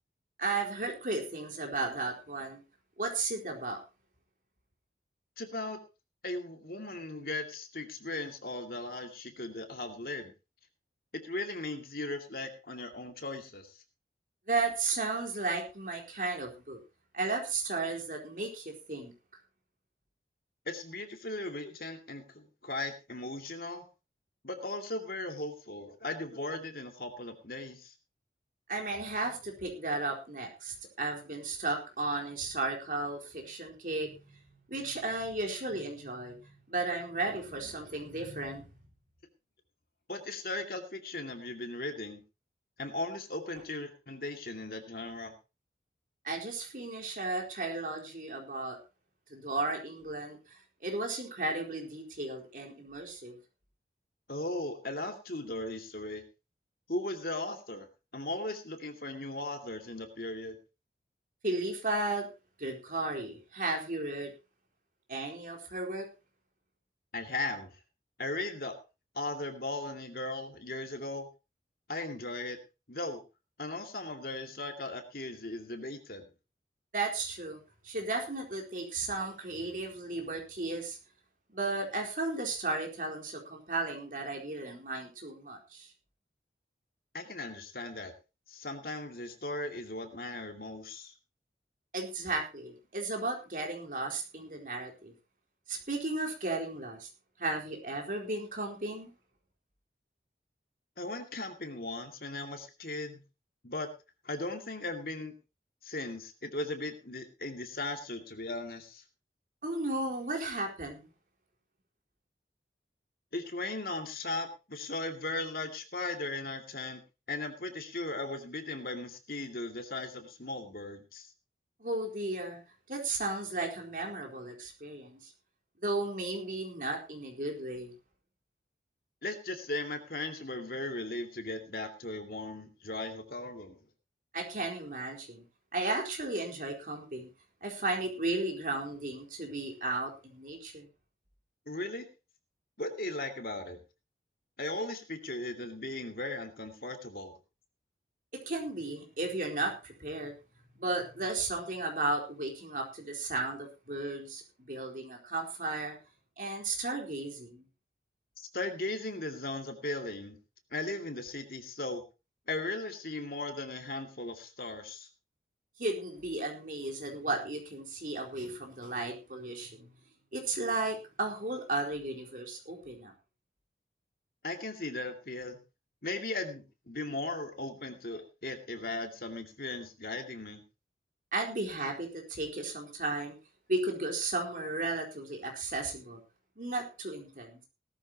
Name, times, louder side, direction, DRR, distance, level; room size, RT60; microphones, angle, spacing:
voice 1, 0.4-2.6 3.0-3.8 14.5-16.8 17.1-19.1 28.7-34.4 34.7-38.7 46.2-48.8 49.3-53.4 61.4-62.3 62.6-64.3 65.1-66.1 76.9-77.6 77.8-81.0 81.5-85.9 91.9-95.1 95.7-97.1 97.4-99.1 109.6-111.1 121.8-122.6 122.9-125.3 125.8-127.9 134.3-135.4 135.7-137.3 137.6-140.9 148.3-150.3 150.8-155.9 156.4-157.7 165.8-169.9 170.3-173.1 181.3-183.4 183.7-186.2 186.6-187.7, right 2 dB, 50° right, 1 dB, 4.3 m, -34 dB
voice 2, 5.4-5.8 6.2-10.3 11.1-13.8 20.7-23.8 24.4-27.9 40.1-42.2 42.8-45.3 54.3-56.2 56.9-57.9 58.1-60.6 67.1-67.7 68.2-68.8 69.1-71.3 71.9-72.6 72.9-73.2 73.6-76.3 87.1-88.1 88.5-91.1 101.0-103.2 103.6-103.9 104.2-105.4 105.8-109.0 113.3-117.0 117.3-121.3 129.2-133.8 141.7-142.1 142.8-143.8 144.6-147.3 158.4-160.4 160.7-162.0 162.5-165.1 174.4-175.6 176.0-180.6, left 2 dB, 55° left, 5 dB, 2.4 m, -37 dB
18.5 x 13.0 x 2.9 m, 0.29 s
head